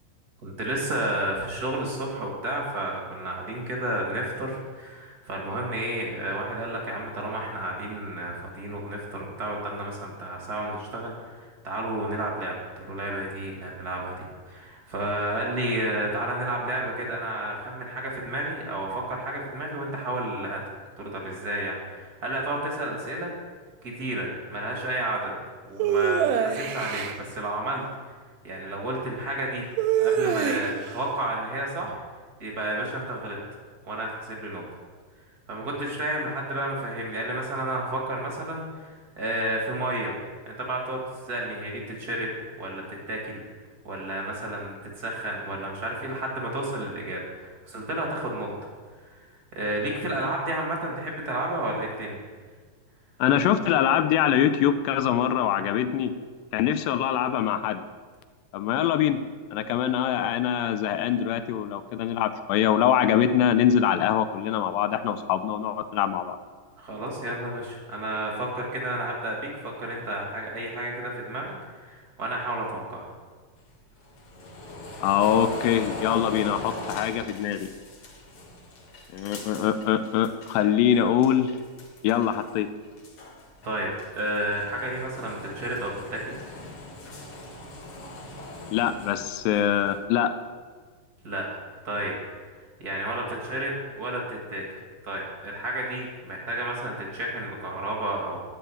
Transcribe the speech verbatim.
كنت لسه في الشغل الصبح وبتاع، فكنا قاعدين كده بنفطر. فالمهم ايه، آه، واحد قال لك يا عم طالما احنا قاعدين آه، فاضيين وبنفطر وبتاع قدامنا مثلا بتاع ساعة ونشتغل، تعالوا نلعب لعبة. قلت له لعبة ايه اللي هنلعبها دي؟ فقال لي آه، تعالى نلعب لعبة كده، انا اخمن حاجة في دماغي او افكر حاجة في دماغي وانت حاول هاتها. قلت له طب ازاي يعني؟ قال لي هتقعد تسأل اسئلة كتيرة ملهاش اي عدد وما تتحسبش عليك، بس لو عملت يعني لو قلت الحاجة دي قبل ما تتوقع ان هي صح، يبقى يا باشا انت غلطت وانا هتحسب لي نقطة. فما كنتش فاهم لحد بقى ما فهمني. يعني مثلا انا هفكر مثلا آه، في ميه، انت بقى تقعد تسالني هي دي بتتشرب ولا بتتاكل ولا مثلا تتسخن ولا مش عارف ايه لحد ما توصل للاجابه. وصلت لها تاخد نقطه. آه، ليك في الالعاب دي عامه تحب تلعبها ولا ايه الدنيا؟ انا شفت الالعاب دي على يوتيوب كذا مره وعجبتني. كان نفسي والله العبها مع حد. طب ما يلا بينا. انا كمان آه، انا زهقان دلوقتي، ولو كده نلعب شويه، ولو عجبتنا ننزل على القهوه كلنا مع بعض احنا واصحابنا ونقعد نلعب مع بعض. خلاص يلا يا باشا، انا فكر كده، انا هبدا بيك. فكر انت حاجه، اي حاجه كده في دماغك وانا هحاول اتوقعها. آه، اوكي يلا بينا احط حاجه في دماغي. آه، آه، آه، آه، خليني اقول. يلا حطيت. طيب أه الحاجه دي مثلا بتتشرب او بتتاكل؟ لا بس آه، لا. لا. طيب يعني ولا بتتشرب ولا بتتاكل. طيب الحاجة دي محتاجة مثلا تتشحن بكهرباء أو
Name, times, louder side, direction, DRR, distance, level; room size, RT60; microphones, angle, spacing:
voice 1, 0.4-20.6 21.0-23.3 23.8-25.3 25.6-27.8 28.4-29.6 30.0-31.9 32.4-33.4 33.8-34.6 35.5-40.1 40.5-41.0 41.2-42.3 42.6-43.4 43.8-48.5 49.1-49.2 49.5-52.2 66.8-71.5 71.8-73.1 83.6-86.4 91.2-91.5 91.8-92.1 92.8-94.6 95.0-98.4, right 1 dB, 45° right, -1 dB, 1.2 m, -31 dB
sound 1, 25.8-27.2 29.8-30.9, right 8 dB, 80° right, 2.2 m, -24 dB
voice 2, 53.2-56.1 56.5-57.8 58.5-59.2 59.5-66.4 75.0-77.7 79.1-81.6 82.0-82.7 88.7-90.3, left 10 dB, 85° left, 11 dB, 2.3 m, -23 dB
sound 2, 73.6-80.7 80.9-82.5 82.8-90.0, left 1 dB, 45° left, 2.1 m, -40 dB
10.5 x 5.5 x 8.6 m, 1.5 s
omnidirectional pair, 4.1 m